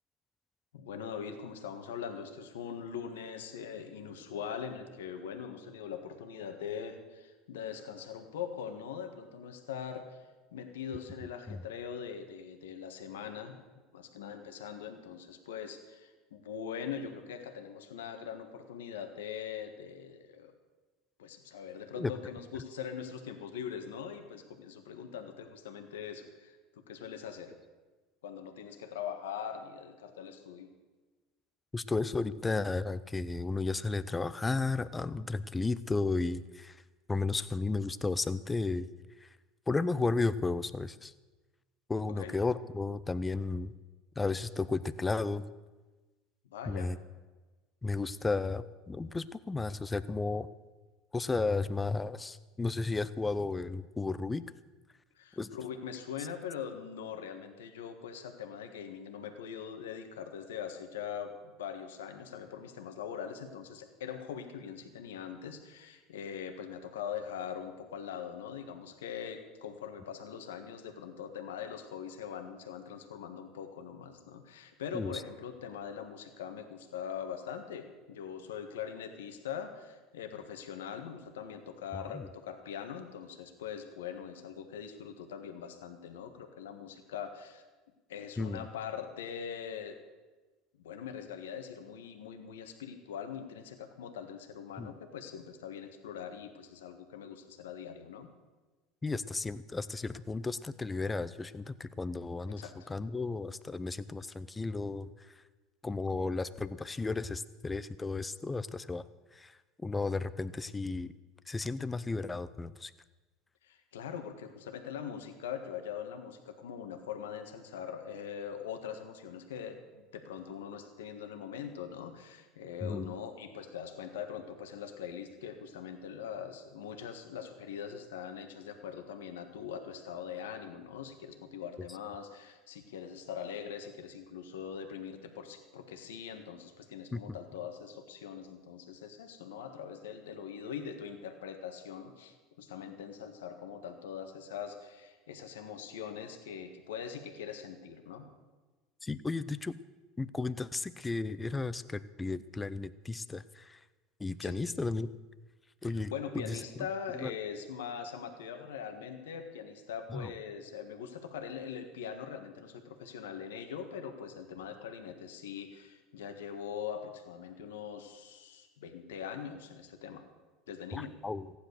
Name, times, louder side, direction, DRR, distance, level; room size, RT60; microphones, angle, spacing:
voice 1, 0.7-10.2 10.5-13.6 13.9-20.5 21.2-26.6 26.9-27.5 28.2-30.7 42.2-42.3 46.5-46.9 55.2-87.6 88.1-90.0 90.8-98.3 102.5-102.7 113.6-148.3 154.4-154.5 155.9-170.2 170.7-171.1, left 8 dB, 85° left, 6 dB, 1.5 m, -42 dB
voice 2, 31.7-36.8 37.1-38.9 39.2-39.3 39.7-41.1 41.9-43.7 44.2-45.5 46.7-47.0 47.8-50.5 51.1-54.4 55.4-55.5 74.9-75.1 81.9-82.3 88.4-88.7 94.8-94.9 99.0-102.6 102.9-105.1 105.8-109.0 109.3-109.5 109.8-111.1 111.5-112.9 122.8-123.1 137.1-137.2 149.0-149.8 150.2-153.8 154.2-155.1 155.8-156.6 157.2-157.3 160.1-160.3 170.9-171.5, left 3 dB, 15° left, 14 dB, 0.7 m, -33 dB
15.0 x 10.5 x 6.7 m, 1.2 s
hypercardioid pair, 85°, 0 cm